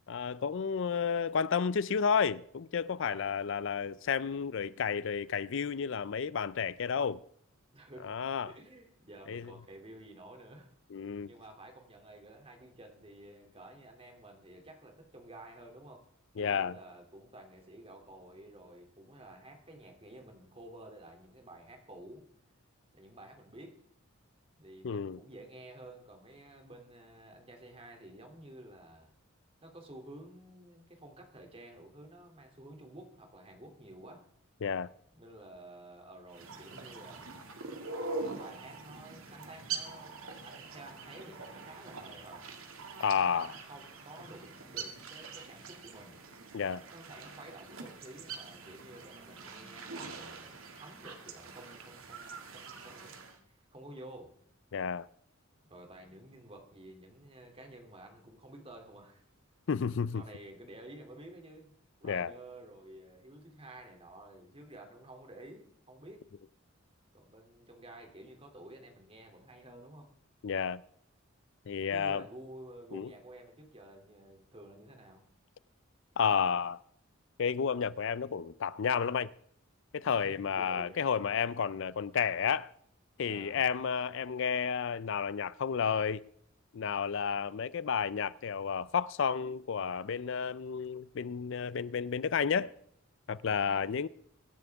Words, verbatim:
À, cũng ờ, quan tâm chút xíu thôi, cũng chưa có phải là là là xem rồi cày rồi cày view như là mấy bạn trẻ kia đâu. Đó. Giờ mình Đấy, còn cày view gì nổi nữa. ừ, Nhưng mà phải công nhận là cỡ hai chương trình thì cỡ như anh em mình thì chắc là thích trong gai hơn đúng không? Gai yeah. là cũng toàn nghệ sĩ gạo cội, rồi cũng là hát cái nhạc nghĩa là mình cover lại những cái bài hát cũ, những bài hát mình biết thì Ừ. cũng dễ nghe hơn. Còn mấy bên ờ, anh trai Say Hi thì giống như là nó có xu hướng, cái phong cách thời trang đủ thứ nó mang xu hướng Trung Quốc hoặc là Hàn Quốc nhiều quá, Yeah. nên là ờ, rồi kiểu như là cái bài hát nó sáng tác nó anh anh thấy cái phong cách nó hời hợt, nó À. không có được được cái, cái cảm xúc của mình, Yeah. nó phải khuấy động cái không khí mà kiểu như là mình nghe mình thấm được thì là không không không không không không có vô, Yeah. rồi toàn những nhân vật gì, những ờ, cá nhân mà anh cũng không biết tên không à. Sau này cứ để ý thì mới biết đó chứ, Yeah. Flyer rồi ờ, Hiếu thứ hai này nọ, rồi trước giờ anh cũng không có để ý, không biết. Còn bên trong gai kiểu như có tuổi anh em mình nghe vẫn hay hơn đúng không? Yeah. Thì Ví dụ là uh, gu gu ừ. nhạc của em trước giờ ờ, thường là như thế nào? à, cái gu âm nhạc của em nó cũng tạp nham lắm anh. Cái thời mà cái hồi mà em còn còn trẻ á, thì À, em ờ, em nghe nào là nhạc không lời, nào là mấy cái bài nhạc kiểu ờ, folk song của bên ờ, bên ờ, bên bên bên nước Anh nhé, hoặc là những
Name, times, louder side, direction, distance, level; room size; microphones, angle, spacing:
voice 1, 0.1-7.2 8.0-8.5 9.3-9.4 10.9-11.3 16.4-16.7 24.8-25.2 34.6-34.9 43.0-43.5 46.5-46.8 54.7-55.1 59.7-60.2 62.0-62.3 70.4-70.8 71.7-72.2 72.9-73.1 76.2-76.8 77.4-79.3 79.9-82.7 83.2-86.2 86.7-92.7 93.3-94.1, left 6 dB, 60° left, 0.4 m, -31 dB
voice 2, 3.0-3.4 7.7-8.1 8.5-10.7 11.2-16.1 16.3-22.2 22.9-23.8 24.6-29.1 29.6-34.2 35.1-37.3 38.1-42.5 43.1-46.2 46.9-54.3 55.7-59.2 60.1-61.7 62.0-66.3 67.1-70.1 71.9-75.2 80.1-81.0 83.2-83.6 93.7-93.9, right 1 dB, 25° right, 2.8 m, -51 dB
sound 1, 36.3-53.4, right 4 dB, 80° right, 2.3 m, -44 dB
24.0 x 10.5 x 3.5 m
head